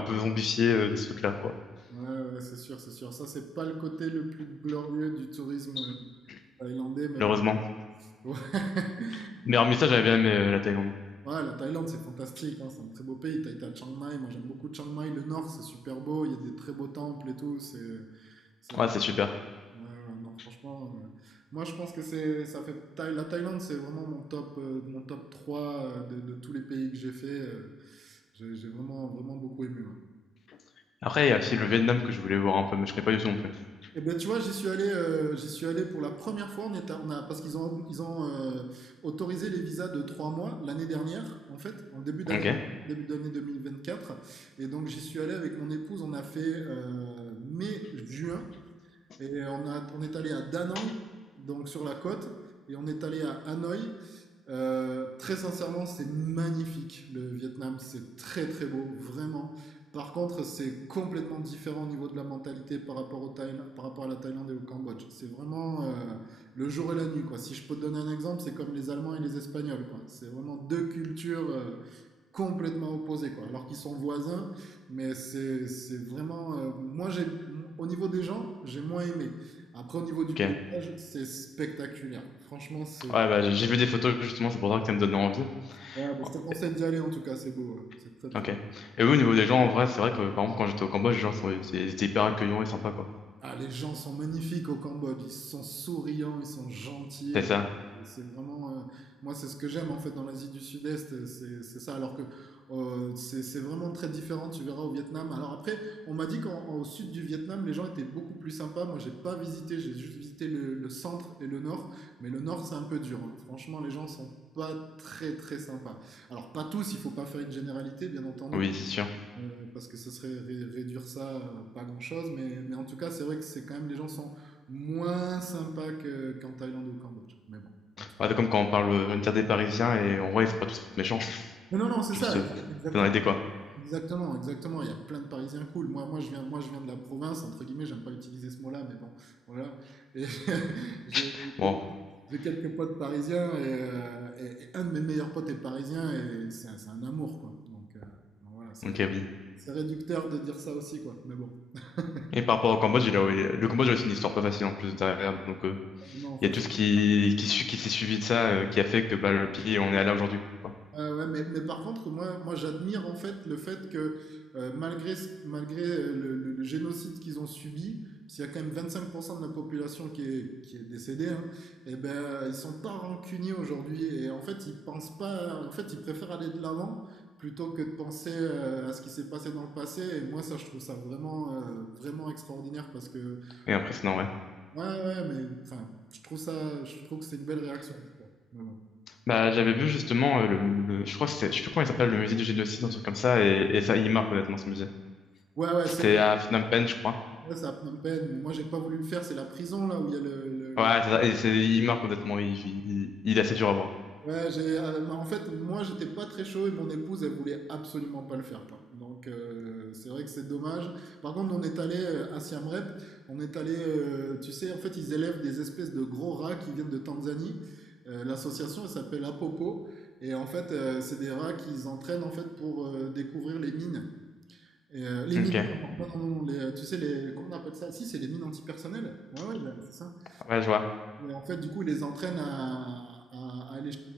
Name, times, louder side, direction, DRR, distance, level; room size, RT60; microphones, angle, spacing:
voice 1, 0.0-1.5 5.8-5.9 6.3-6.4 7.2-7.6 9.5-10.9 18.7-19.4 20.4-20.5 31.0-33.4 42.3-42.6 80.4-80.5 83.1-86.0 88.3-93.1 97.3-97.6 118.5-119.1 128.0-131.5 132.3-132.4 132.9-133.4 141.1-141.8 148.8-149.3 152.3-155.8 156.1-160.4 183.7-184.3 189.3-194.9 196.0-197.1 200.8-203.9 225.4-225.6 230.5-230.9, left 6 dB, 60° left, 8 dB, 0.3 m, -26 dB
voice 2, 1.9-6.1 6.6-7.4 8.2-9.4 11.2-18.4 18.7-18.9 19.7-30.0 33.9-42.5 42.8-48.5 49.2-51.1 51.4-52.3 52.7-72.0 72.3-83.2 85.9-87.9 88.2-88.5 93.4-97.5 97.9-118.7 119.4-127.7 128.0-128.1 131.7-133.1 133.8-141.8 142.3-149.0 149.6-152.3 156.0-156.6 160.9-168.0 168.3-183.7 184.7-186.0 186.2-188.8 195.6-196.2 197.4-200.9 204.2-224.1 224.5-224.6 224.9-230.4 231.2-234.0, right 4 dB, 55° right, 7 dB, 0.4 m, -35 dB
5.3 x 2.3 x 4.1 m, 1.4 s
cardioid pair, 90°, 0 cm